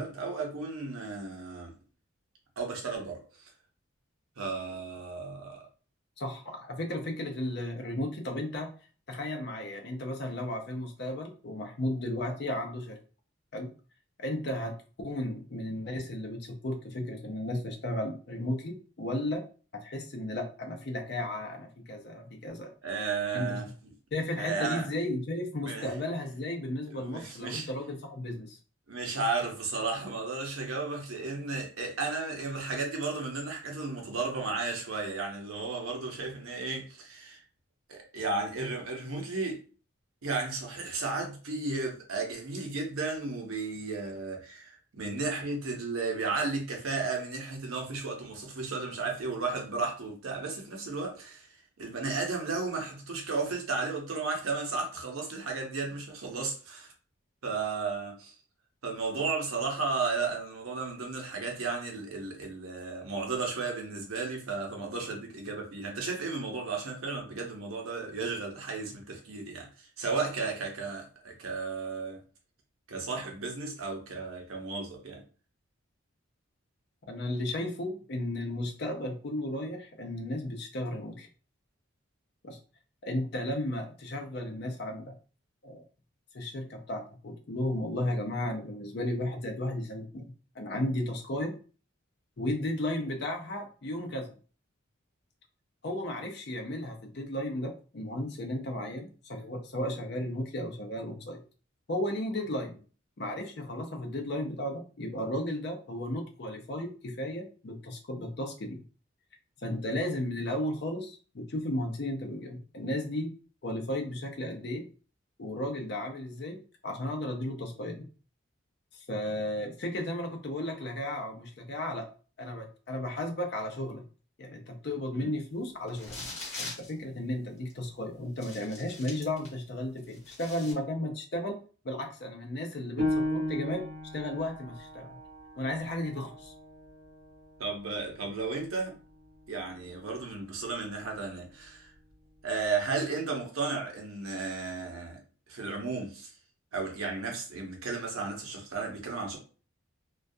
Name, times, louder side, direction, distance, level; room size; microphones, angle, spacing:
voice 1, 0.0-1.7 2.6-3.5 4.4-5.7 22.8-23.7 24.4-24.9 25.7-25.9 26.9-27.7 28.9-37.4 37.9-39.6 40.2-51.5 51.8-56.9 57.4-58.3 58.8-72.2 72.9-75.2 125.1-125.3 137.6-138.9 139.5-141.9 142.4-145.2 145.5-146.3 146.7-149.4, right 4 dB, 90° right, 0.7 m, -34 dB
voice 2, 6.2-8.7 9.1-13.0 13.5-13.7 14.2-14.8 15.0-19.4 19.7-22.7 23.3-23.6 24.1-28.6 77.1-81.3 82.4-82.6 83.0-85.2 85.6-85.8 86.3-91.5 92.4-94.3 95.8-101.4 101.9-102.7 103.2-108.8 109.6-113.3 113.6-114.8 115.4-116.6 116.8-118.1 118.9-122.1 122.4-124.0 124.4-126.3 126.6-131.6 131.8-133.9 134.1-135.2 135.6-136.5, left 1 dB, 55° left, 0.5 m, -34 dB
sound 1, 125.9-126.9 127.7-127.8 128.4-129.6 130.0-130.7, left 3 dB, 30° left, 0.9 m, -42 dB
Piano, 133.0-138.2 138.6-138.7 139.3-139.8, left 1 dB, 35° right, 0.9 m, -36 dB
2.2 x 2.2 x 2.6 m
head